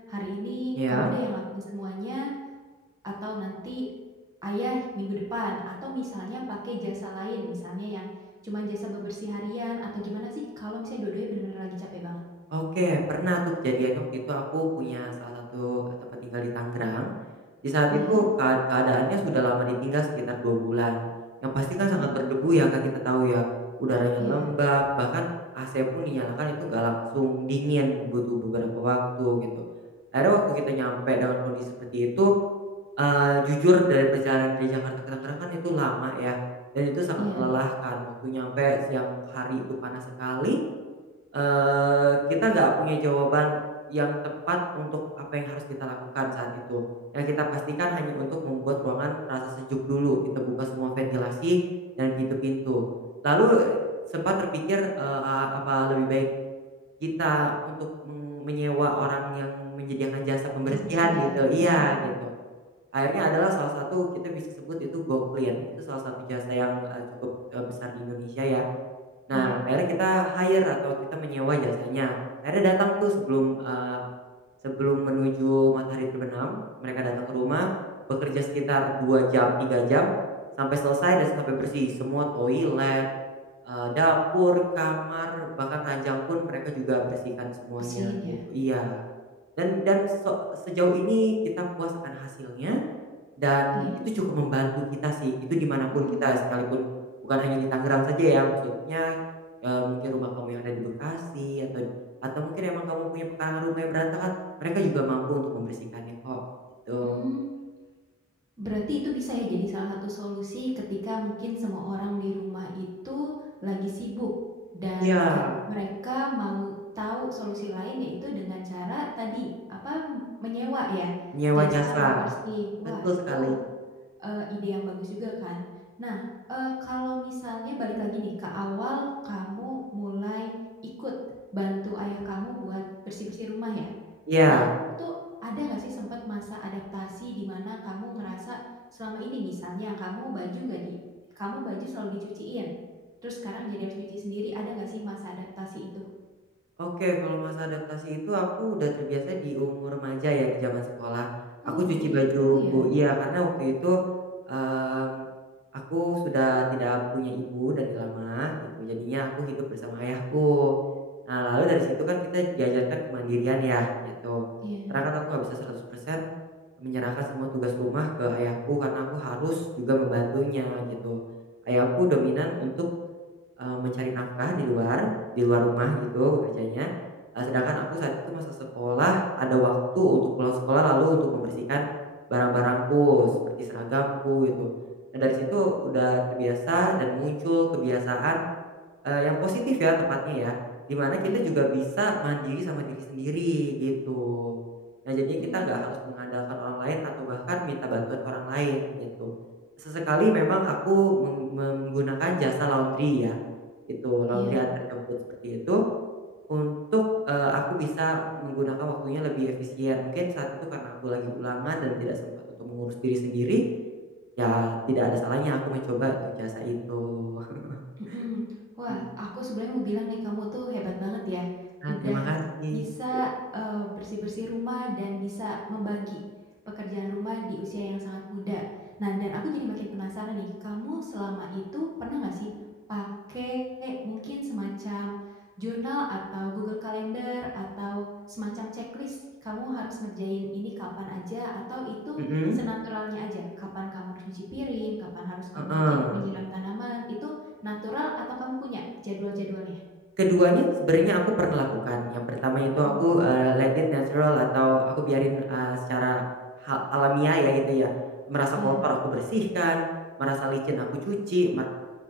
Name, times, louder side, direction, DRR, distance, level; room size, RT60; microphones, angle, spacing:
voice 1, 0.1-2.3 3.0-3.9 4.4-8.1 8.4-12.2 17.9-18.2 21.9-22.4 24.2-24.5 37.2-37.5 60.7-62.1 69.3-69.6 87.8-88.4 93.7-94.0 95.9-96.4 107.0-107.4 108.6-113.3 113.6-114.3 114.7-121.1 121.5-123.6 124.2-125.6 126.0-130.5 130.8-131.1 131.5-133.9 134.5-134.6 135.0-135.1 135.4-138.6 139.0-140.9 141.4-142.8 143.2-146.1 151.6-152.8 164.6-165.1 191.3-191.6 195.4-195.7 204.3-204.7 218.0-218.4 218.8-221.5 221.9-222.3 222.7-226.2 226.8-228.6 229.0-232.5 232.9-235.2 235.6-239.2 239.4-242.2 242.6-247.3 247.6-249.8 252.8-253.1 258.6-258.8, equal, 20° right, -3 dB, 0.8 m, -33 dB
voice 2, 0.8-1.1 12.5-15.8 16.2-17.1 17.6-21.1 21.4-23.4 23.8-25.3 25.5-29.5 30.1-31.6 31.9-32.3 33.0-36.4 36.7-40.6 41.3-43.6 43.9-44.2 44.5-44.9 45.3-46.8 47.1-51.6 52.0-52.8 53.2-53.8 54.1-56.2 57.0-57.7 58.0-62.3 62.9-64.4 64.7-66.0 66.3-67.0 67.5-68.6 69.3-72.2 72.4-74.1 74.6-77.7 78.1-80.1 80.6-83.0 83.7-88.2 88.5-89.0 89.6-90.3 90.7-92.8 93.4-93.9 94.2-96.9 97.3-98.6 98.8-99.2 99.6-101.9 102.4-104.3 104.6-106.4 106.9-107.1 115.0-115.6 121.3-122.3 123.0-123.5 134.3-134.7 146.8-151.3 151.8-154.0 154.5-155.3 155.7-159.6 159.8-160.7 161.3-164.4 164.9-165.8 166.1-166.3 166.8-171.2 171.7-172.7 173.6-176.9 177.3-181.9 182.3-183.3 183.6-184.7 185.1-188.5 189.0-190.5 190.9-194.6 195.0-199.3 199.8-203.4 204.0-205.0 205.4-205.8 206.5-210.5 210.7-212.2 212.6-213.6 214.4-217.8 218.1-218.2 218.9-219.0 221.8-222.8 242.2-242.6 245.5-246.2 250.2-256.2 256.6-257.9 258.3-259.9 260.2-261.6, right 1 dB, 55° right, 3 dB, 0.5 m, -25 dB
4.5 x 4.2 x 2.8 m, 1.4 s
head